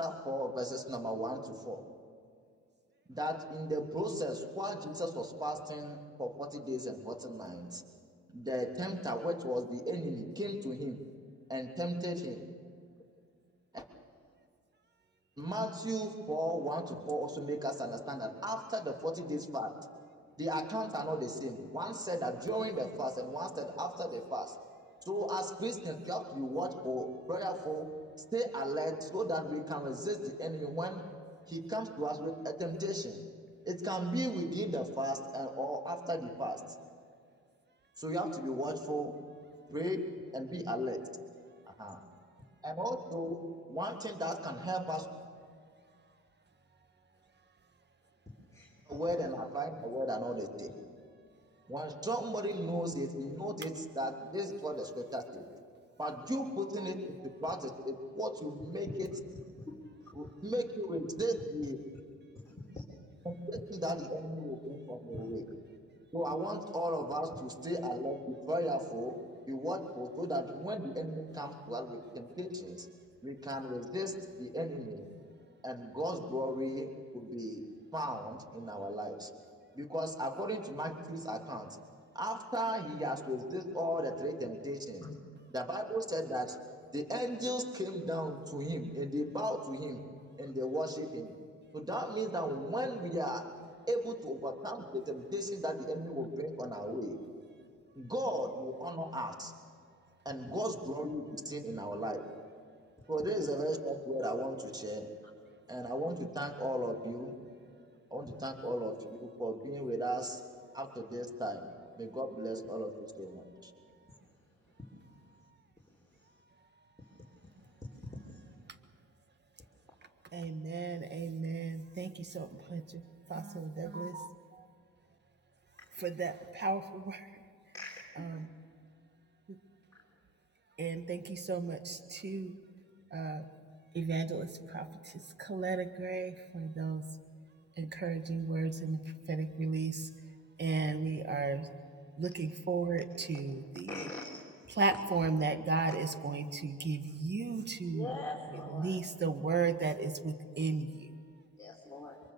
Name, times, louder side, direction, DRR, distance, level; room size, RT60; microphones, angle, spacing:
voice 1, 0.0-1.8 3.1-7.8 8.3-11.0 11.5-12.4 13.7-13.8 15.4-19.7 20.4-24.6 25.0-27.9 28.3-31.0 31.5-33.2 33.6-36.6 38.0-39.1 39.7-40.0 40.3-41.0 41.8-42.0 42.6-43.4 43.7-45.1 48.9-50.7 51.7-55.4 56.0-59.1 60.2-61.8 63.2-65.4 66.1-69.2 69.5-72.9 73.2-75.1 75.6-77.6 77.9-79.3 79.7-81.7 82.1-85.0 85.5-86.6 86.9-90.0 90.4-91.3 91.7-93.5 93.9-97.2 98.0-99.5 100.2-102.2 103.1-105.1 105.7-107.3 108.1-110.4 110.7-111.7 112.0-112.9 113.2-113.7, equal, 15° right, 3 dB, 3.1 m, -36 dB
voice 2, 48.5-49.0 50.7-50.8 58.9-59.0 60.0-60.1 62.3-62.8 65.1-65.4 85.0-85.1 114.9-115.0 115.8-116.3 117.1-117.2 117.8-118.5 125.8-125.9 127.7-128.4 129.9-130.0 143.9-144.7 147.9-149.0 151.6-152.2, left 2 dB, 10° left, -4 dB, 3.8 m, -44 dB
voice 3, 56.6-56.9 120.3-123.0 123.3-124.6 126.0-127.4 128.2-128.5 129.5-129.6 130.8-132.5 133.1-133.5 133.9-137.0 137.8-139.0 139.3-140.1 140.6-141.7 142.2-143.9 144.7-148.1 148.5-151.1, right 4 dB, 35° right, 10 dB, 1.7 m, -35 dB
24.5 x 23.5 x 6.7 m, 2.2 s
cardioid pair, 90°, 30 cm